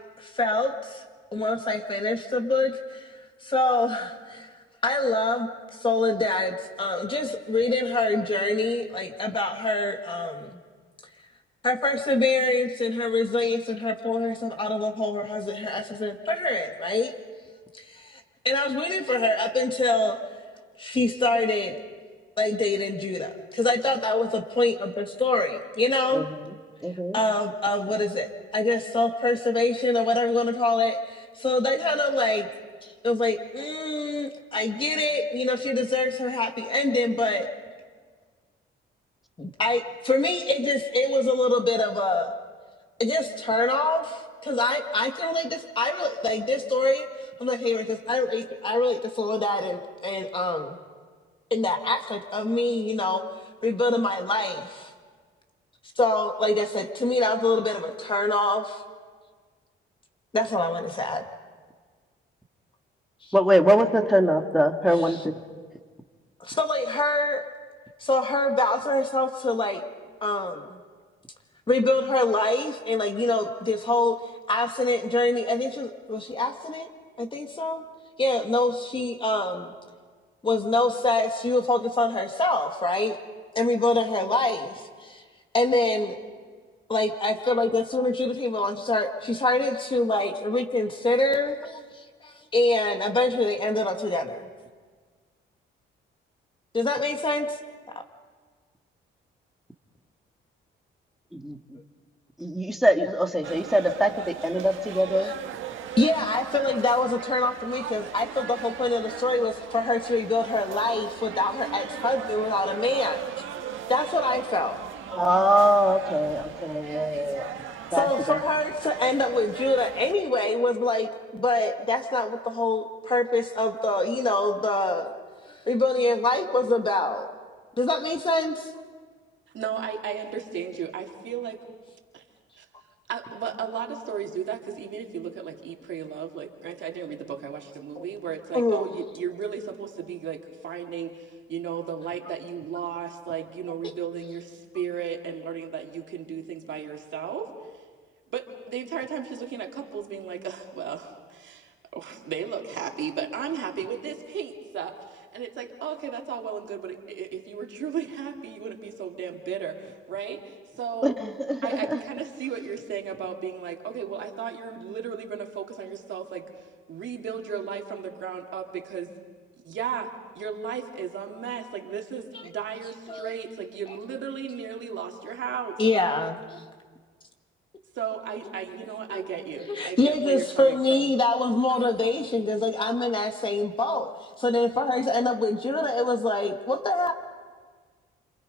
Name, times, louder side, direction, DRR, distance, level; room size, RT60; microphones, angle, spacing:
voice 1, 0.2-1.0 1.3-3.1 3.4-4.5 4.8-10.6 11.6-17.1 17.7-18.2 18.4-20.2 20.8-21.8 22.4-26.3 27.1-32.5 33.0-37.5 39.4-42.3 43.0-47.1 47.4-50.8 51.5-53.2 53.6-54.9 56.0-58.8 60.3-61.2 66.4-67.4 68.0-69.8 70.2-70.8 71.7-74.2 74.5-76.9 77.2-77.8 78.2-79.7 80.4-83.2 83.6-85.2 85.5-86.2 86.9-91.8 92.2-94.5 96.7-97.5 105.2-105.3 106.0-113.6 113.9-114.8 117.9-125.1 125.5-127.3 127.8-128.7 138.0-138.1 138.5-138.9 173.1-173.3 175.8-176.6 179.1-179.2 179.7-184.1 184.4-187.1, left 2 dB, 25° left, 5 dB, 2.4 m, -25 dB
voice 2, 26.1-26.5 26.8-27.2 63.3-65.3 101.3-101.8 102.4-105.3 115.1-117.5 117.9-118.4 161.0-162.0, equal, ahead, 3 dB, 2.1 m, -23 dB
sound 1, 103.4-120.1, right 10 dB, 90° right, 1.6 m, -38 dB
voice 3, 129.5-131.6 132.1-132.2 132.6-132.7 133.1-147.5 148.3-161.1 161.6-169.1 169.7-175.8 177.9-181.1, right 8 dB, 70° right, 2 dB, 2.8 m, -34 dB
28.0 x 27.0 x 5.4 m, 1.5 s
cardioid pair, 90°, 20 cm